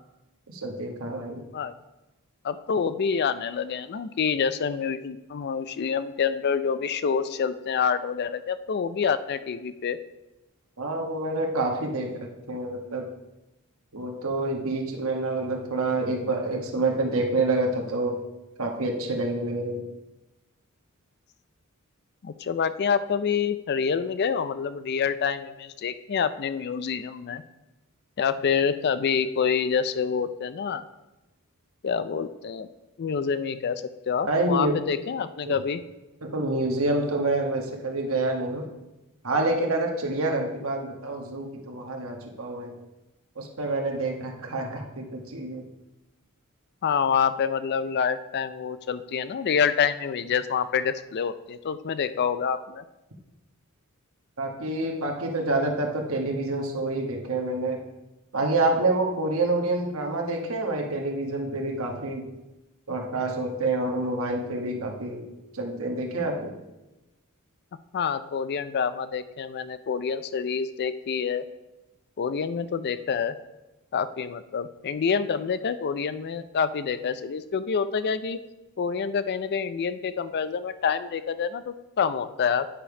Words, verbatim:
सत्य कार्रवाई। अब तो वो भी आने लगे हैं ना कि जैसे म्यूजियम के अंदर जो भी शोज चलते हैं आर्ट वगैरह के, अब तो वो भी आते हैं टीवी पे। हाँ वो मैंने काफी देख रखे हैं, मतलब वो तो बीच में ना, मतलब थोड़ा एक बार एक समय पे देखने लगा था तो काफी अच्छे लगने लगे। अच्छा, बाकी आप कभी रियल में गए हो, मतलब रियल टाइम इमेज देखी है आपने म्यूजियम में, या फिर कभी कोई जैसे वो होते हैं ना, क्या बोलते हैं, म्यूजियम ही कह सकते हो आप, वहाँ पे देखे हैं आपने कभी? देखो म्यूजियम तो मैं वैसे कभी गया नहीं हूँ। हाँ लेकिन अगर चिड़ियाघर की बात बताओ, जू की, तो वहां जा चुका हूँ मैं। उस पर मैंने देख रखा है काफी कुछ चीजें। हाँ वहाँ पे मतलब लाइफ टाइम वो चलती है ना, रियल टाइम इमेजेस वहाँ पे डिस्प्ले होती है, तो उसमें देखा होगा आपने। बाकी बाकी तो ज्यादातर तो टेलीविजन शो ही देखे हैं मैंने। बाकी आपने वो कोरियन वोरियन ड्रामा देखे हैं भाई? टेलीविजन पे भी काफी ब्रॉडकास्ट होते हैं और मोबाइल पे भी काफी चलते हैं, देखे आपने? हाँ कोरियन ड्रामा देखे हैं मैंने, कोरियन सीरीज देखी है, कोरियन में तो देखा है काफी, मतलब इंडियन कम देखा है, कोरियन में काफी देखा है सीरीज। क्योंकि होता क्या है कि कोरियन का कहीं ना कहीं इंडियन के कंपैरिजन में टाइम देखा जाए ना तो कम होता है,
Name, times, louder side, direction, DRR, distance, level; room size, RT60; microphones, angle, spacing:
voice 1, 0.5-1.4 10.8-13.1 13.9-18.2 18.6-19.8 34.2-34.7 35.5-35.6 36.2-38.7 39.2-42.7 43.4-45.6 54.4-57.8 58.3-62.3 62.9-65.2 65.5-66.6, right 2 dB, 70° right, 2 dB, 1.3 m, -27 dB
voice 2, 2.4-10.0 22.2-27.4 28.2-30.8 31.8-32.7 33.0-35.8 46.8-52.8 67.9-71.4 72.2-73.3 73.9-78.4 78.8-82.7, left 6 dB, 50° left, 13 dB, 0.4 m, -27 dB
8.8 x 5.2 x 4.8 m, 1.0 s
head